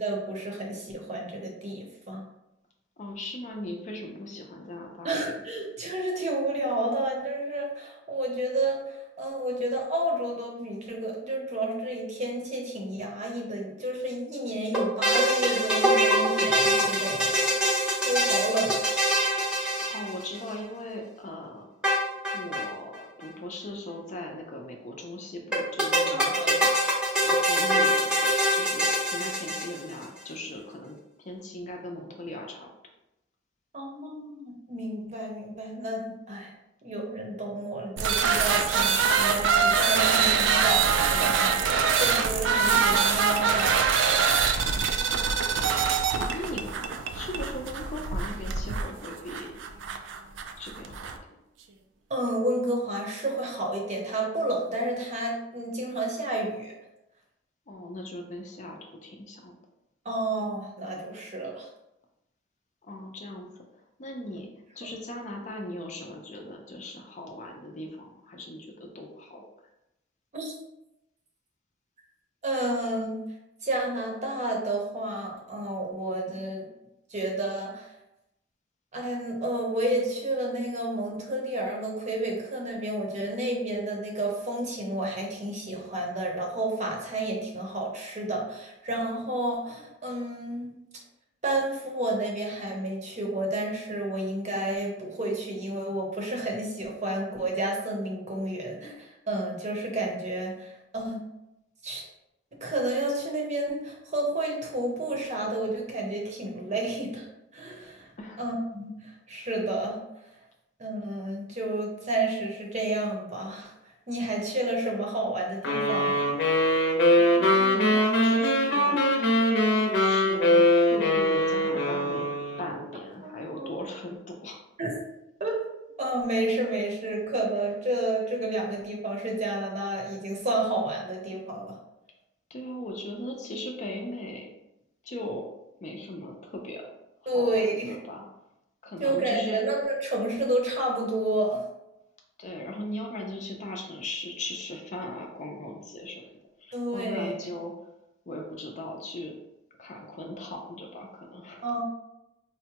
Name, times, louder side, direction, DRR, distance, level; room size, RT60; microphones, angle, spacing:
voice 1, 0.0-2.2 5.0-19.0 26.1-26.5 33.7-36.5 36.8-44.5 52.1-56.7 60.0-61.7 64.8-64.9 70.3-70.5 72.4-73.1 73.6-76.7 77.1-77.9 78.9-90.7 91.4-101.2 101.8-102.0 102.6-107.3 107.5-108.1 108.4-110.0 110.8-113.7 114.1-116.2 123.2-123.7 124.8-124.9 125.4-125.7 126.0-131.8 137.3-137.9 139.0-141.6 146.7-147.3 151.6-151.8, right 1 dB, 40° right, 0 dB, 0.7 m, -30 dB
voice 2, 3.0-5.2 19.9-21.7 22.3-28.9 29.1-31.0 31.2-32.7 46.1-46.9 47.1-49.6 50.6-51.2 57.7-59.6 62.8-63.5 64.0-64.5 64.7-69.5 108.2-108.5 117.1-119.0 119.7-122.3 122.6-124.6 132.5-134.5 135.0-135.4 135.8-136.9 137.2-138.3 138.8-139.6 142.4-147.7 148.3-149.4 149.8-151.7, left 1 dB, 40° left, 2 dB, 0.5 m, -38 dB
sound 1, 14.7-20.5 21.8-22.7 22.9-23.0 23.2-23.3 25.5-30.0, equal, 5° right, 0.7 m, -24 dB
sound 2, 38.0-51.2, right 6 dB, 90° right, 0.4 m, -24 dB
sound 3, 115.6-122.8, left 1 dB, 70° left, 0.8 m, -22 dB
4.5 x 2.2 x 2.9 m, 0.90 s
head